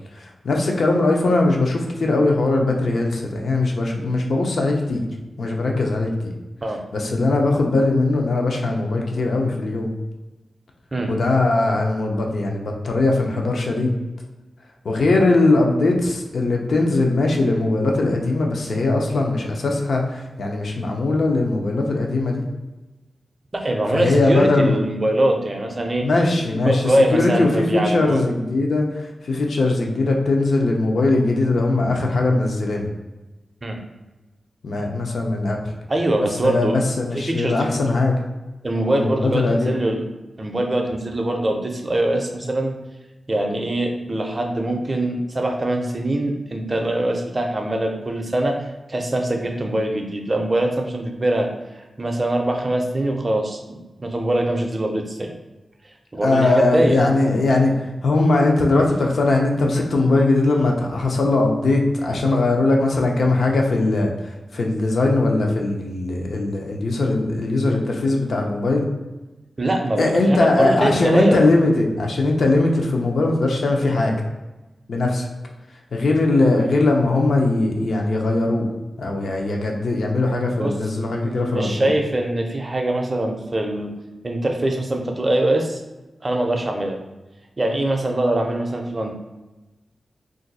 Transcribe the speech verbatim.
نفس الكلام الايفون، انا مش بشوف كتير قوي حوار الباتري هيلث ده، يعني مش بش... مش ببص عليه كتير ومش بركز عليه كتير. اه. بس اللي انا باخد بالي منه ان انا بشحن الموبايل كتير قوي في اليوم. امم. وده الم- يعني بطارية في انحدار شديد. وغير الابديتس اللي بتنزل ماشي للموبايلات القديمة، بس هي اصلا مش اساسها، يعني مش معمولة للموبايلات القديمة دي. لا، هي معموله فهي سكيورتي بدل للموبايلات، يعني مثلا ايه، ماشي كل ماشي شويه سكيورتي، مثلا ما وفي فيتشرز بيعلنوا. جديدة. في فيتشرز جديدة بتنزل للموبايل الجديد اللي هم آخر حاجة منزلينه. مم. ما مثلا من ابل. ايوه، بس بس برضه بس في مش فيتشرز بيبقى دي احسن برضه. حاجه الموبايل برضه الموبايلات بيقعد ينزل القديمه. له الموبايل بيقعد ينزل له برضه ابديتس الاي او اس مثلا. يعني ايه، لحد ممكن سبع ثمان سنين انت الاي او اس بتاعك عماله كل سنه تحس نفسك جبت موبايل جديد. لا، موبايلات سامسونج كبيرة مثلا اربع خمس سنين وخلاص، انت موبايلك ده مش هتنزل له ابديتس تاني. برضه دي حاجه آه تضايق. يعني يعني هما انت دلوقتي بتقتنع ان انت مسكت موبايل جديد لما ت- حصل له ابديت عشان غيروا لك مثلا كام حاجه في ال في الديزاين، ولا في ال ال اليوزر اليوزر انترفيس بتاع الموبايل. لا، ما آه انت بفهمك برضه آه، تاني عشان انت الكلام. ليميتد عشان انت ليميتد في الموبايل، ما تقدرش تعمل فيه حاجه بنفسك. غير ال غير لما هما ي يعني يغيروه، او ي- يجد يعملوا حاجه في بص، ينزلوا حاجه كتيره في مش الابديت. شايف ان في حاجه مثلا في الانترفيس مثلا بتاعت الاي او اس انا ما اقدرش اعملها. يعني ايه مثلا اللي اقدر اعمله مثلا في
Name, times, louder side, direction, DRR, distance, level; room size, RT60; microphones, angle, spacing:
voice 1, 0.1-5.1 5.4-6.4 6.9-9.9 11.1-13.9 14.8-22.4 23.9-24.8 26.0-32.9 34.6-35.7 36.4-38.2 38.9-39.8 56.2-57.7 58.0-68.9 70.0-74.1 74.9-75.3 75.9-78.7 79.0-81.9, left 2 dB, 70° left, 1 dB, 0.5 m, -20 dB
voice 2, 23.5-26.3 26.6-28.2 33.6-33.8 34.8-34.9 35.9-36.8 37.1-37.7 38.6-40.0 40.4-42.7 43.3-51.5 51.8-55.3 56.1-57.0 69.6-71.4 80.6-80.7 81.2-83.9 84.2-85.8 86.2-87.0 87.6-89.1, right 1 dB, 30° right, 3 dB, 0.5 m, -23 dB
2.5 x 2.3 x 4.0 m, 1.1 s
wide cardioid pair, 95°, 0 cm